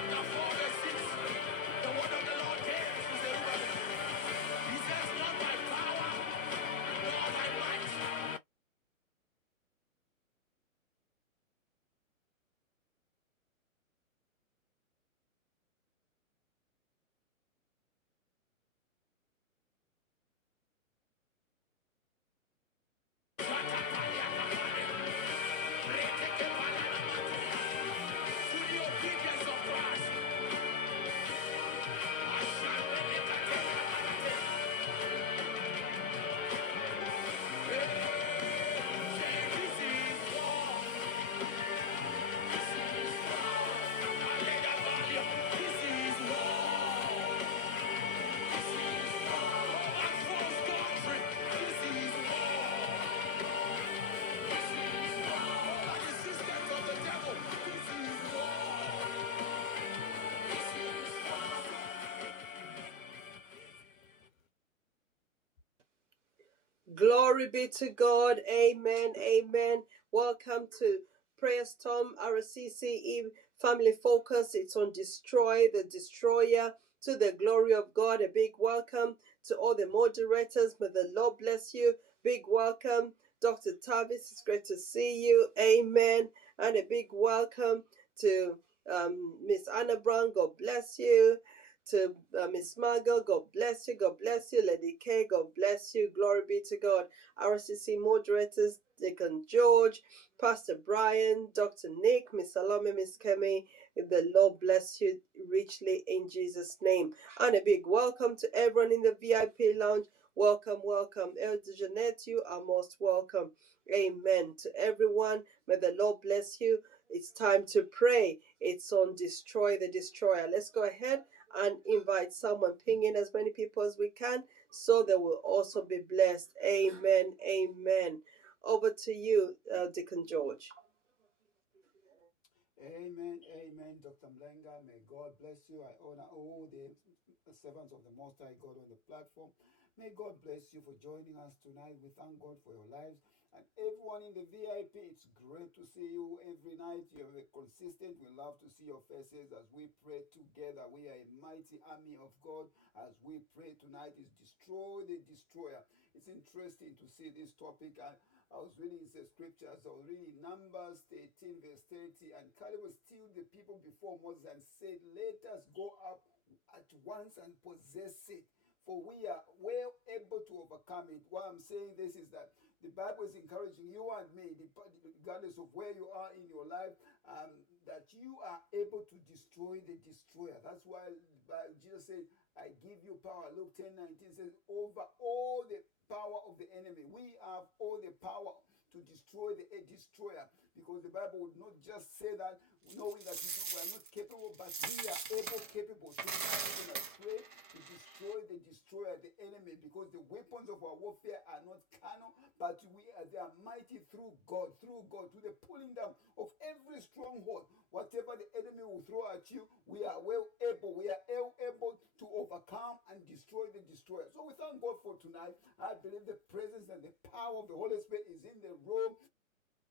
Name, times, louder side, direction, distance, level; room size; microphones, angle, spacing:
voice 1, 0.0-8.4 23.4-64.2, left 6 dB, 70° left, 0.6 m, -35 dB
voice 2, 66.9-69.8 70.1-71.0 71.4-73.3 73.6-76.7 77.0-79.1 79.4-82.0 82.2-83.1 83.4-86.3 86.6-87.8 88.2-88.6 88.9-97.1 97.4-98.7 99.0-110.0 110.4-113.5 113.9-116.8 117.1-121.2 121.5-124.4 124.7-128.2 128.6-130.8, right 6 dB, 60° right, 1.0 m, -30 dB
voice 3, 132.8-137.1 137.5-143.2 143.5-166.2 166.7-168.4 168.9-185.8 186.1-188.6 188.9-190.5 190.7-219.3, left 5 dB, 25° left, 1.1 m, -46 dB
Coin (dropping), 192.9-195.7 196.1-198.3, right 5 dB, 40° right, 0.6 m, -41 dB
2.6 x 2.2 x 2.3 m
figure-of-eight pair, 130°, 41 cm